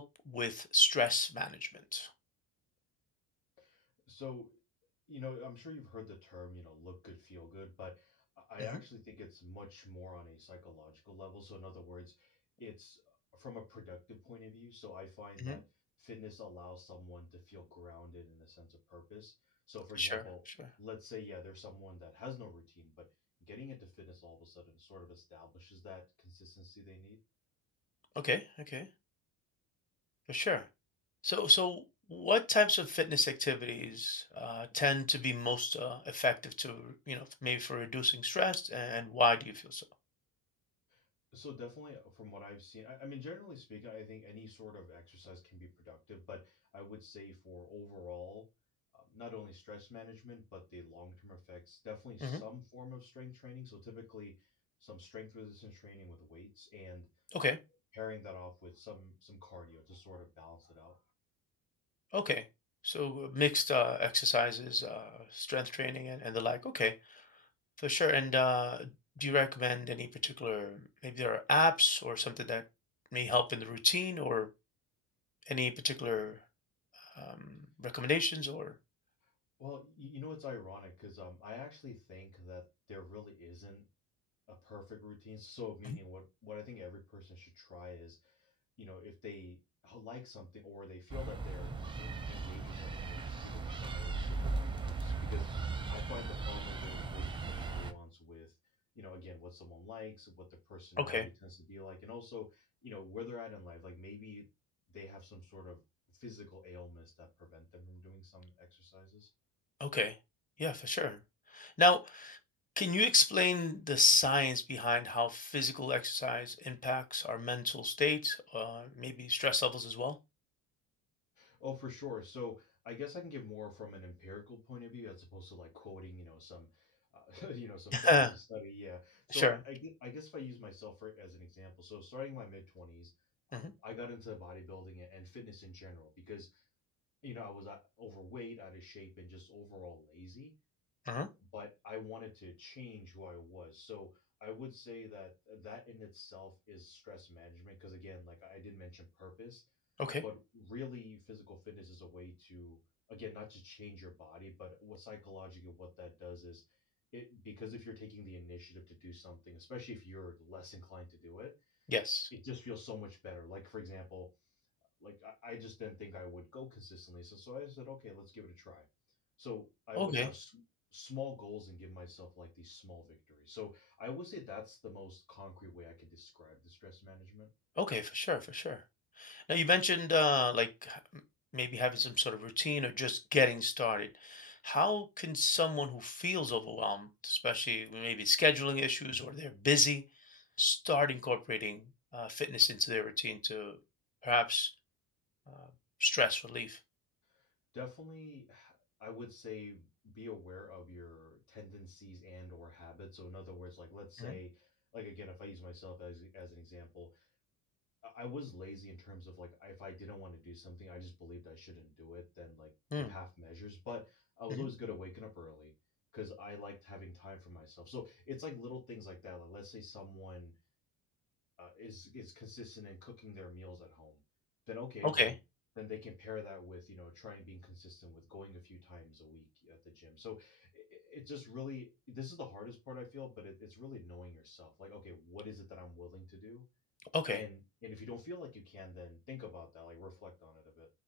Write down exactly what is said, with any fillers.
with stress management? So, you know, I'm sure you've heard the term, you know, look good, feel good, but I I Hmm. actually think it's much more on a psychological level. So, in other words, it's from a productive point of view. So, I find Hmm. that fitness allows someone to feel grounded in a sense of purpose. So, for Sure, example, sure. let's say, yeah, there's someone that has no routine, but getting into fitness all of a sudden sort of establishes that consistency they need. Okay, okay, for sure. So, so what types of fitness activities uh, tend to be most uh, effective to, you know, maybe for reducing stress, and why do you feel so? So definitely, uh, from what I've seen, I, I mean, generally speaking, I think any sort of exercise can be productive. But I would say for overall, um, not only stress management but the long-term effects, definitely Hmm. some form of strength training. So typically, some strength resistance training with weights and Okay, pairing that off with some some cardio to sort of balance it out. okay. So mixed uh, exercises, uh, strength training, and, and the like. Okay, for sure. And uh, do you recommend any particular, maybe there are apps or something that may help in the routine, or any particular um, recommendations, or? Well, y- you know, it's ironic because um, I actually think that there really isn't a perfect routine. So, Mhm. meaning what what I think every person should try is, you know, if they h- like something or they feel that they're in, engaging something or receiving something, I would stick with it. Because I find the problem with with too much nuance with, you know, again, what someone likes, what their personality Okay. tends to be like, and also, you know, where they're at in life. Like maybe they have some sort of physical ailments that prevent them from doing some exercises. Okay. Yeah, for sure. Now, can you explain the science behind how physical exercise impacts our mental state, uh, maybe stress levels as well? Oh, for sure. So I guess I can give more from an empirical point of view as opposed to like quoting, you know, some, uh, you know, some fancy study. Yeah. So I, Sure. I, gue- I guess if I use myself for, as an example, so starting my mid twenties, um, Hmm. I got into bodybuilding and and fitness in general because, you know, I was uh, overweight, out of shape, and just overall lazy. Uh-huh. Um, but I wanted to change who I was. So I would say that that in itself is stress management because, again, like I did mention purpose, Okay. but really physical fitness is a way to, again, not to change your body, but what psychologically what that does is it, because if you're taking the initiative to do something, especially if you're less inclined to do it, Yes. it just feels so much better. Like for example, like I, I just didn't think I would go consistently, so so I said, okay, let's give it a try. So I would have Okay. s- small goals and give myself like these small victories. So I would say that's the most concrete way I could describe the stress management. Okay, for sure, for sure. Now you mentioned uh, like h- m- maybe having some sort of routine or just getting started. How can someone who feels overwhelmed, especially with maybe scheduling issues or they're busy, start incorporating uh, fitness into their routine to perhaps uh, stress relief? Definitely, h- I would say be aware of your tendencies and or habits. So in other words, like let's Hmm. say, like again, if I use myself as as an example, I I was lazy in terms of like if I didn't want to do something, I just believed I shouldn't do it, then like do Mm-hmm. half measures. But I was always good at waking up early because I liked having time for myself. So it's like little things like that. Like let's say someone uh, is is consistent in cooking their meals at home, then okay, then Okay. then they can pair that with, you know, trying being consistent with going a few times a week at the gym. So it, it just really, this is the hardest part I feel, but it, it's really knowing yourself. Like, okay, what is it that I'm willing to do? Okay. And and if you don't feel like you can, then think about that, like reflect on it a bit.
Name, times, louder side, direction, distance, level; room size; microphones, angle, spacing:
voice 1, 0.0-2.1 8.6-8.7 15.4-15.6 20.0-20.5 28.2-28.9 30.3-30.7 31.2-39.8 52.2-52.4 57.3-57.6 62.1-62.4 62.8-67.3 67.8-68.9 69.2-72.6 73.1-74.5 75.5-76.4 76.9-78.7 101.0-101.3 109.8-110.2 110.6-111.2 111.5-112.4 112.8-120.2 127.9-128.3 129.3-129.6 133.5-133.7 141.1-141.3 150.0-150.2 161.9-162.3 170.0-170.3 177.8-178.8 179.2-181.0 181.5-191.9 192.1-193.8 194.2-194.7 195.5-195.7 196.0-196.8 204.2-204.3 212.9-213.1 214.5-214.7 225.0-225.3 237.1-237.4, left 3 dB, 20° left, 0.7 m, -32 dB
voice 2, 3.6-4.6 5.1-13.0 13.3-15.6 16.0-19.3 19.7-20.4 20.8-23.1 23.5-27.2 40.9-41.0 41.3-48.5 48.9-54.3 54.8-57.1 57.9-61.0 79.6-83.9 84.5-89.6 89.8-98.6 99.0-104.5 104.9-105.8 106.1-109.3 121.4-133.1 133.5-136.6 137.2-140.5 141.5-144.1 144.4-149.6 150.2-152.8 153.1-156.6 157.1-161.5 162.3-164.3 165.0-168.9 169.4-170.6 170.9-177.5 189.2-189.3 197.3-197.5 197.7-199.9 200.1-207.3 208.0-215.7 216.1-220.5 221.6-224.2 224.7-225.4 225.8-236.6 237.3-240.9, left 5 dB, 45° left, 1.9 m, -48 dB
sound 1, 91.1-97.9, right 3 dB, 15° right, 0.5 m, -38 dB
3.9 x 2.1 x 4.1 m
supercardioid pair, 75°, 40 cm